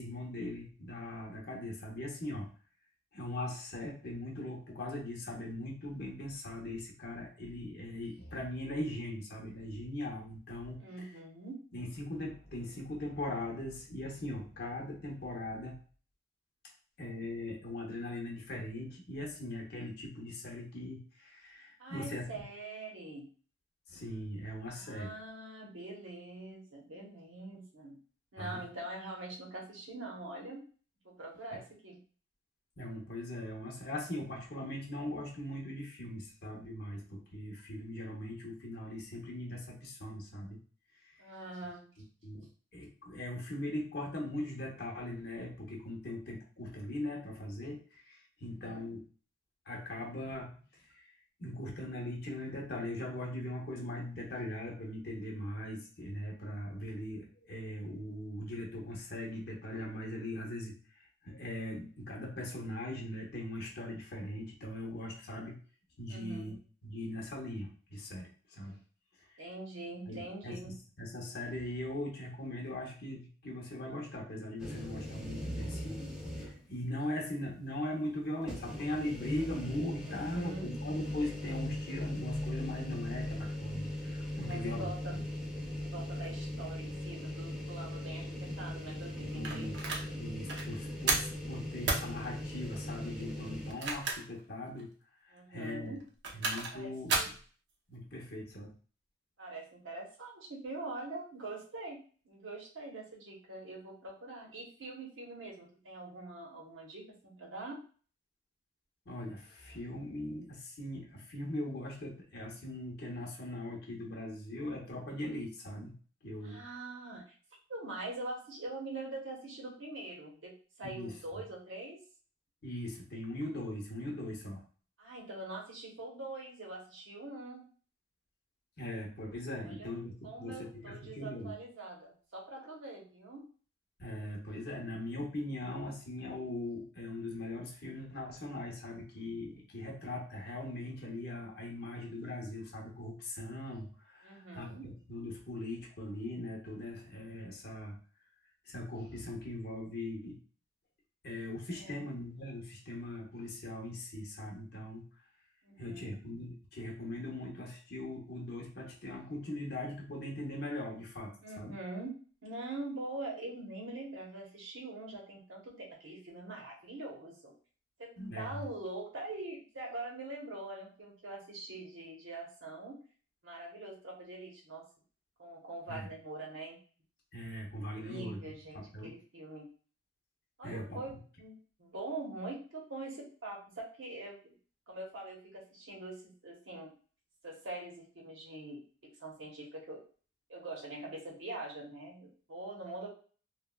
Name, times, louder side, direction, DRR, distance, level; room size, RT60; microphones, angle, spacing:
voice 1, 0.0-2.5 3.1-11.1 11.7-15.8 17.0-22.4 23.9-25.1 28.4-28.6 32.8-40.6 42.2-42.5 42.7-47.8 48.0-49.0 49.7-50.6 51.4-60.7 61.2-65.6 66.0-66.5 66.8-68.8 70.1-76.0 76.4-85.2 89.2-89.8 90.2-94.9 95.5-96.0 96.3-97.3 97.9-98.7 109.1-115.9 116.2-116.6 120.8-121.1 122.6-124.6 128.8-130.1 130.4-131.5 134.0-148.0 148.7-150.4 151.2-155.0 155.8-161.7 168.2-168.6 175.9-176.1 177.3-178.4 178.7-179.1 180.6-181.0, left 1 dB, 55° left, -1 dB, 0.8 m, -40 dB
voice 2, 10.8-11.6 21.8-23.3 24.7-28.0 28.3-30.6 31.0-32.0 41.2-41.9 48.5-48.9 66.1-66.6 69.4-70.8 80.1-80.7 84.4-85.2 85.8-89.8 95.3-96.0 96.7-97.3 99.4-107.8 116.4-117.3 117.7-122.0 125.0-127.6 129.6-129.9 130.2-133.4 144.2-144.9 151.7-152.1 155.6-156.2 161.4-167.5 168.0-173.0 173.4-174.8 175.4-176.8 177.9-179.7 180.6-184.5 184.9-186.9 187.4-190.0 190.5-193.1, right 2 dB, 85° right, -1 dB, 0.9 m, -44 dB
sound 1, 74.6-76.8 77.2-77.3 78.4-93.7, left 1 dB, 5° right, 0.4 m, -39 dB
sound 2, 89.4-90.0 90.5-90.6 91.1-91.3 91.8-92.1 93.6-94.4 94.8-94.9 96.0-96.7 97.1-97.4, right 3 dB, 60° right, 0.6 m, -32 dB
3.2 x 2.2 x 2.2 m, 0.40 s
head